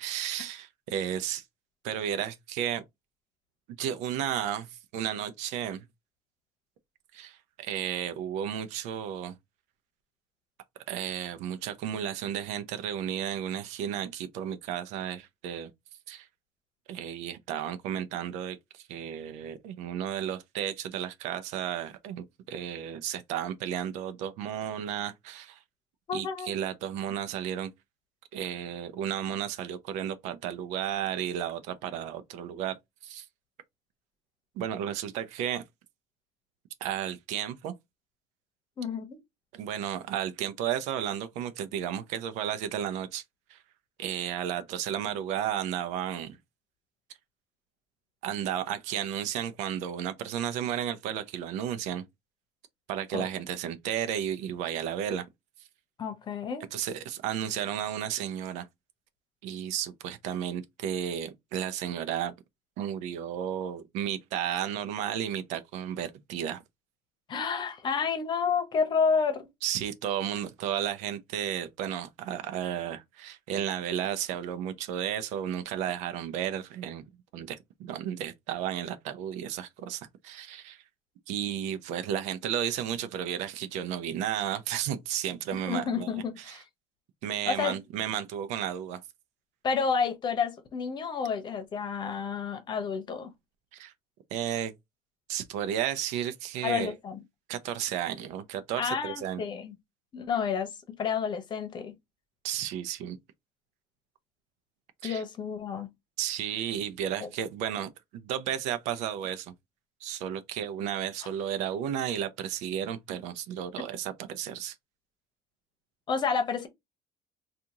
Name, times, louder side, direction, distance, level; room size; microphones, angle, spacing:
voice 1, 0.0-1.4 1.8-2.8 3.8-4.7 4.9-5.8 7.1-9.3 10.9-15.7 16.1-16.3 16.9-25.6 26.1-27.7 28.3-32.8 33.0-33.3 34.6-35.6 36.8-37.7 39.5-43.2 43.5-43.6 44.0-46.4 48.2-52.0 52.9-55.3 56.7-58.7 59.4-62.3 62.8-66.6 69.6-80.8 81.3-86.1 86.4-86.6 87.2-89.0 93.7-93.9 94.3-94.7 95.3-96.9 97.5-99.4 102.4-103.2 105.0-105.2 106.2-109.5 110.0-114.7, right 10 dB, 75° right, 0.6 m, -33 dB
voice 2, 26.1-26.6 38.8-39.2 53.1-53.3 56.0-56.7 67.3-69.5 85.6-86.6 87.5-87.7 89.6-93.3 96.6-97.2 98.8-99.7 100.1-101.9 105.0-105.9 107.2-107.3 116.1-116.7, left 6 dB, 40° left, 0.9 m, -30 dB
2.8 x 2.5 x 3.7 m
cardioid pair, 115°, 12 cm